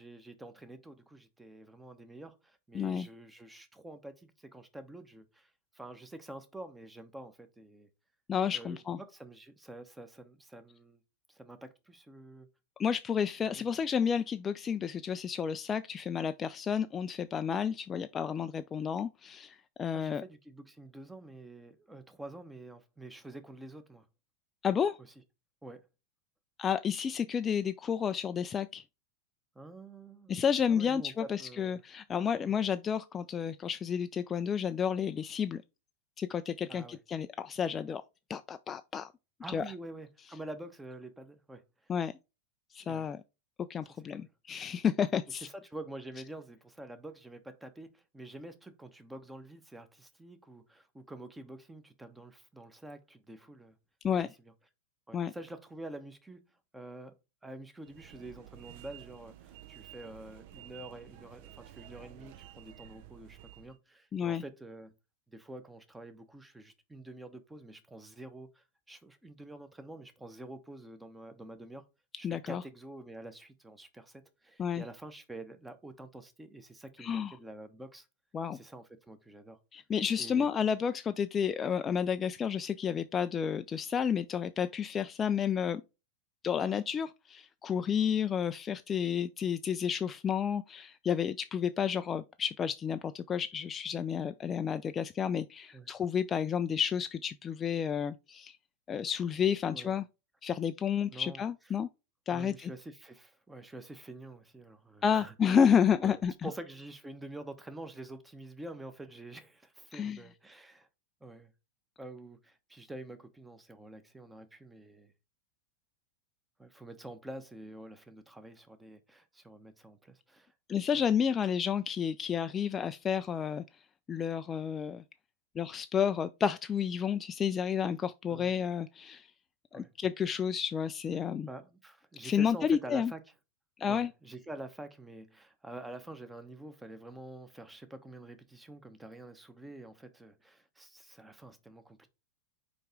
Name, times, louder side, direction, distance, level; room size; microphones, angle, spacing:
voice 1, 0.0-5.5 5.7-7.9 8.5-11.0 11.3-12.5 13.4-13.6 19.9-24.0 25.6-25.8 29.5-31.8 32.4-32.6 36.7-37.0 39.4-41.9 42.8-43.1 43.9-44.3 45.4-53.8 54.4-54.5 55.1-56.4 56.7-57.1 57.4-64.9 65.3-71.8 72.2-78.1 78.5-79.6 80.2-80.5 95.7-95.9 99.7-100.0 101.1-101.4 102.3-105.3 106.0-106.2 106.4-110.9 111.2-111.5 112.0-115.1 116.6-120.5 120.9-121.1 128.3-128.7 129.7-129.9 131.5-133.2 133.9-142.1, right 2 dB, 5° right, 1.1 m, -47 dB
voice 2, 2.7-3.1 8.3-9.0 12.8-20.2 24.6-25.0 26.6-28.8 30.3-35.6 36.2-38.0 38.3-39.1 39.5-39.6 41.9-42.1 42.7-43.2 43.7-45.5 54.0-54.3 55.1-55.3 64.1-64.4 72.2-72.6 74.6-74.8 77.0-77.3 78.3-78.6 79.7-85.8 86.4-98.6 98.9-100.1 100.4-101.9 102.3-102.7 105.0-106.5 109.9-110.2 120.7-123.6 124.1-125.0 125.6-129.3 129.7-131.5 132.2-133.1 133.8-134.1, left 7 dB, 20° left, 0.4 m, -31 dB
sound 1, 57.8-63.8, right 12 dB, 50° right, 0.6 m, -52 dB
5.3 x 5.0 x 3.6 m
figure-of-eight pair, 90°, 0 cm